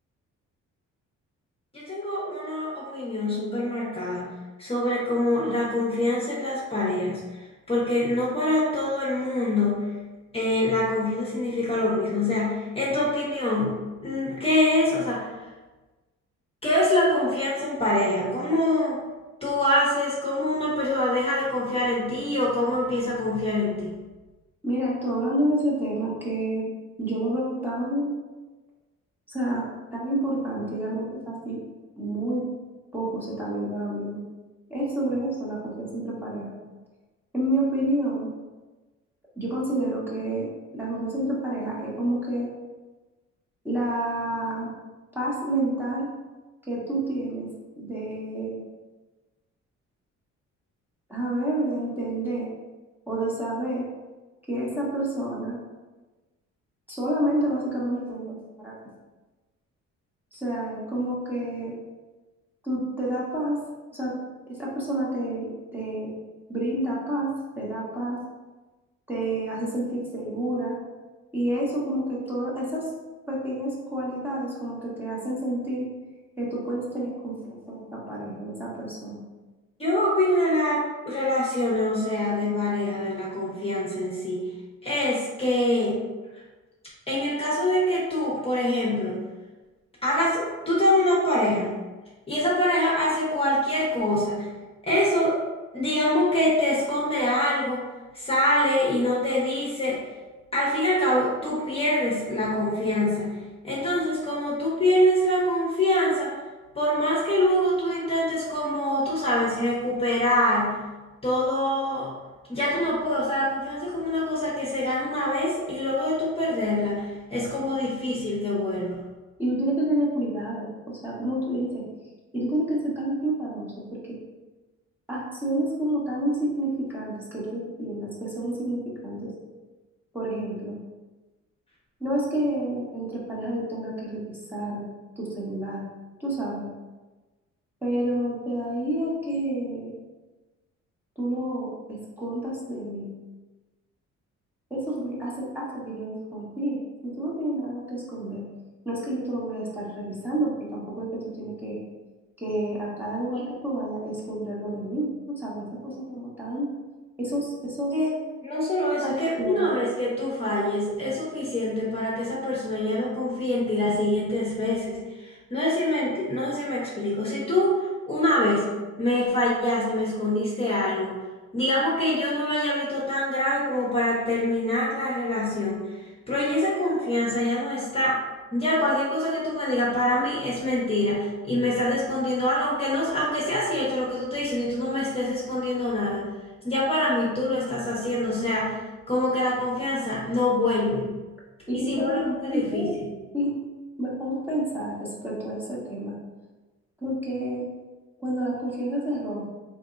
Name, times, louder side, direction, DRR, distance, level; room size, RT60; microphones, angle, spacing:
voice 1, 1.7-4.3 4.6-7.4 7.7-9.8 10.3-15.3 16.6-19.0 19.4-23.9 79.8-84.4 84.8-86.0 87.1-89.2 90.0-91.8 92.3-94.5 94.8-95.4 95.7-97.8 98.1-100.0 100.5-103.4 103.6-106.4 106.7-110.8 111.2-112.1 112.5-119.0 153.3-153.4 157.9-158.1 158.4-168.7 169.0-171.1 171.5-175.8 176.3-178.2 178.5-186.3 186.6-188.8 189.1-191.1 191.9-193.1, left 1 dB, 20° left, -6 dB, 0.9 m, -25 dB
voice 2, 24.6-26.6 27.0-28.2 29.3-29.7 29.9-31.6 32.0-32.5 32.9-34.2 34.7-36.5 37.3-38.3 39.4-42.5 43.6-44.7 45.1-46.1 46.7-47.5 47.8-48.6 51.1-52.5 53.1-53.9 54.5-55.6 56.9-58.7 60.3-61.7 62.6-63.6 63.9-64.1 64.5-66.1 66.5-68.2 69.1-70.8 71.3-72.9 73.3-75.9 76.4-79.2 119.4-121.8 122.3-124.2 125.1-129.3 130.1-130.8 132.0-134.8 135.2-135.8 136.2-136.7 137.8-140.0 141.2-143.1 144.7-148.5 148.8-151.8 152.4-156.7 157.2-158.0 159.0-159.7 191.7-192.2 192.5-192.9 193.3-193.6 194.0-196.2 197.0-197.7 198.2-199.4, right 1 dB, 5° right, -7 dB, 1.1 m, -29 dB
3.3 x 3.0 x 2.6 m, 1.2 s
cardioid pair, 90°, 30 cm